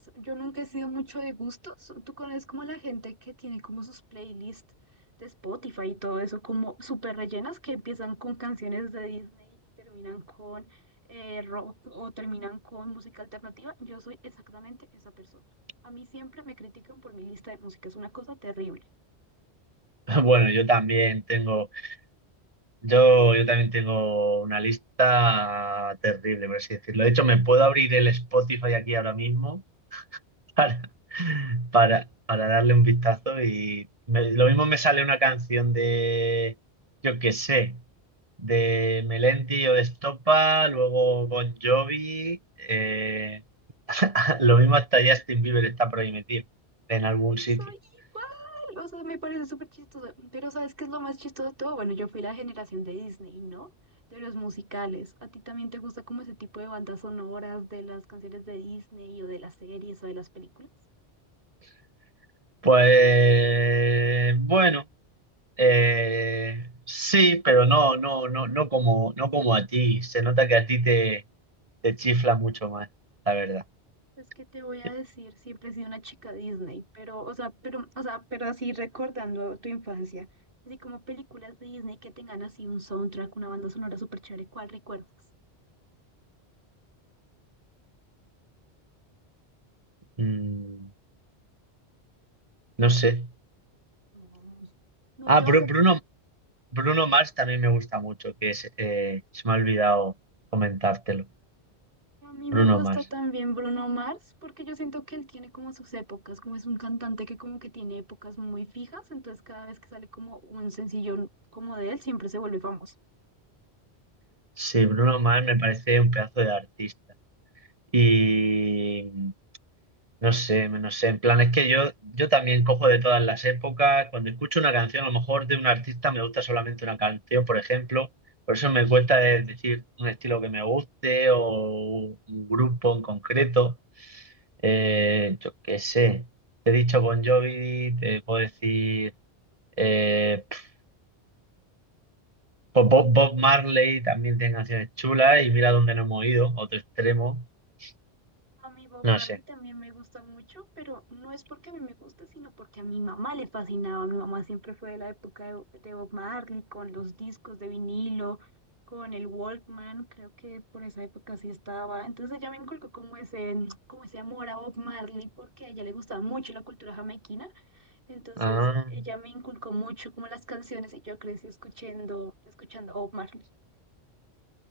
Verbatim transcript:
Yo nunca he sido mucho de gustos. Tú conoces como la gente que tiene como sus playlists de Spotify y todo eso, como súper rellenas que empiezan con canciones de Disney, terminan con eh, rock o terminan con música alternativa. Yo soy exactamente esa persona. A mí siempre me critican por mi lista de música, es una cosa terrible. Bueno, yo también tengo, yo, yo también tengo una lista terrible, por así decirlo. De hecho, me puedo abrir el Spotify aquí ahora mismo para, para, para darle un vistazo y me- lo mismo me sale una canción de, yo qué sé, de Melendi o de Estopa, luego Bon Jovi, eh, lo mismo hasta Justin Bieber está por ahí metido en algún sitio. Soy igual, o sea, me parece súper chistoso. Pero ¿sabes qué es lo más chistoso de todo? Bueno, yo fui la generación de Disney, ¿no? De los musicales. ¿A ti también te gusta como ese tipo de bandas sonoras de las canciones de Disney o de las series o de las películas? Pues bueno. Eh, sí, pero no, no, no, no como, no como a ti. Se nota que a ti te, te chifla mucho más, la verdad. Es que te voy a decir, siempre he sido una chica Disney, pero, o sea, pero, o sea, pero así recordando tu infancia, así como películas de Disney que tengan así un soundtrack, una banda sonora súper chévere, ¿cuál recuerdas? Mm, no sé. No, no Ah, te vas Bru- a Bruno, acordar. Bruno Mars también me gusta mucho, que es, eh, se me ha olvidado comentártelo. A mí me Bruno gusta Mars. también Bruno Mars porque yo siento que él tiene como sus épocas, como es un cantante que como que tiene épocas muy fijas, entonces cada vez que sale como un sencillo como de él siempre se vuelve famoso. Sí, Bruno Mars me parece un pedazo de artista. Y no sé, no sé, en plan, es que yo, yo también cojo de todas las épocas. Cuando escucho una canción, a lo mejor de un artista me gusta solamente una canción, por ejemplo. Por eso me cuesta de- decir un estilo que me guste o un grupo en concreto. Eh, yo qué sé. Te he dicho Bon Jovi, te puedo decir eh, pf, Bob, Bob Marley también tiene canciones chulas y mira dónde no hemos ido, otro extremo. A mí Bob No Marley sé. también me gusta mucho, pero no es porque a mí me guste, sino porque a mi mamá le fascinaba. Mi mamá siempre fue de la época de, de Bob Marley, con los discos de vinilo, con el Walkman, creo que por esa época sí estaba. Entonces ella me inculcó como ese, como ese amor a Bob Marley, porque a ella le gustaba mucho la cultura jamaiquina. Entonces Ah. ella me inculcó mucho como las canciones y yo crecí escuchando, escuchando a Bob Marley.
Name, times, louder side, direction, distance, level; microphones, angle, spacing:
voice 1, 0.1-4.6 5.2-9.5 9.8-10.8 11.1-15.3 15.8-18.8 47.4-47.8 48.1-53.7 54.1-60.7 74.2-80.3 80.7-85.1 94.1-94.7 95.2-95.7 102.2-112.9 148.6-158.5 158.9-173.5, right 2 dB, 55° right, 4.2 m, -36 dB
voice 2, 20.1-22.0 22.8-29.6 29.9-30.0 30.6-36.5 37.0-37.8 38.4-43.4 43.9-46.4 46.9-47.7 62.6-64.8 65.6-71.2 71.8-72.9 73.3-73.6 90.2-90.9 92.8-93.3 95.3-96.0 96.7-100.1 100.5-101.3 102.5-103.0 114.6-116.9 117.9-119.3 120.2-128.1 128.5-133.7 134.0-134.2 134.6-136.3 136.7-139.1 139.8-140.6 142.7-147.4 147.8-147.9 149.0-149.4 168.4-169.1, right 3 dB, 30° right, 2.2 m, -23 dB
omnidirectional pair, 1.1 m